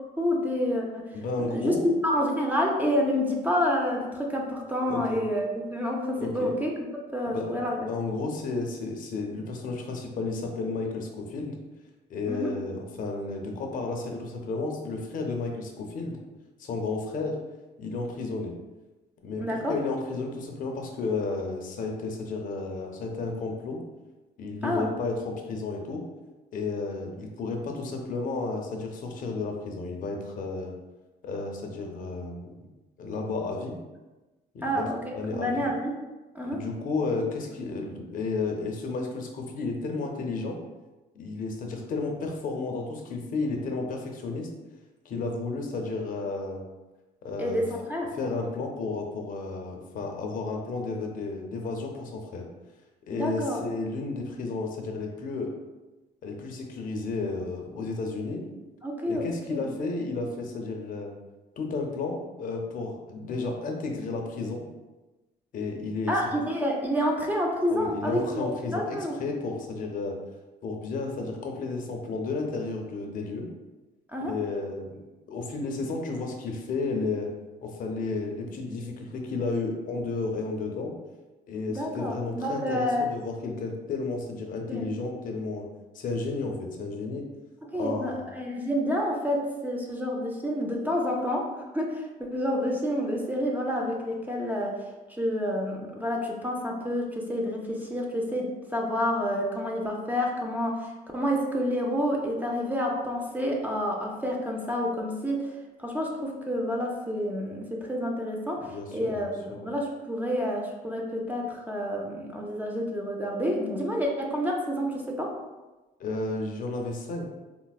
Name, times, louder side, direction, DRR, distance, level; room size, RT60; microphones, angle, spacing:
voice 1, 0.2-1.1 1.4-1.8 2.0-6.7 7.1-7.8 12.3-12.5 19.4-19.7 24.6-24.9 34.6-35.9 36.3-36.6 47.4-48.1 53.2-53.6 58.8-59.7 66.1-69.1 74.1-74.3 81.7-83.1 84.7-84.9 87.7-92.0 92.3-94.8 95.1-105.5 105.8-115.3, equal, 10° right, -1 dB, 0.4 m, -29 dB
voice 2, 1.1-1.8 4.9-5.2 6.2-6.5 7.3-11.6 12.1-16.2 16.6-17.4 17.8-18.5 19.2-19.4 19.7-23.8 24.4-26.0 26.5-30.7 31.2-32.5 33.0-33.7 34.5-34.8 35.2-35.7 36.4-40.6 41.2-44.5 45.0-46.7 47.2-47.6 48.2-52.4 53.1-55.5 56.2-58.4 59.1-61.1 61.6-64.6 65.5-66.3 67.7-70.2 70.6-73.5 74.2-75.0 75.3-77.3 77.6-80.9 81.5-85.7 85.9-87.2 87.8-88.2 108.7-109.7 116.0-117.2, left 3 dB, 55° left, 2 dB, 0.5 m, -32 dB
4.1 x 2.0 x 2.3 m, 1.1 s
cardioid pair, 110°, 17 cm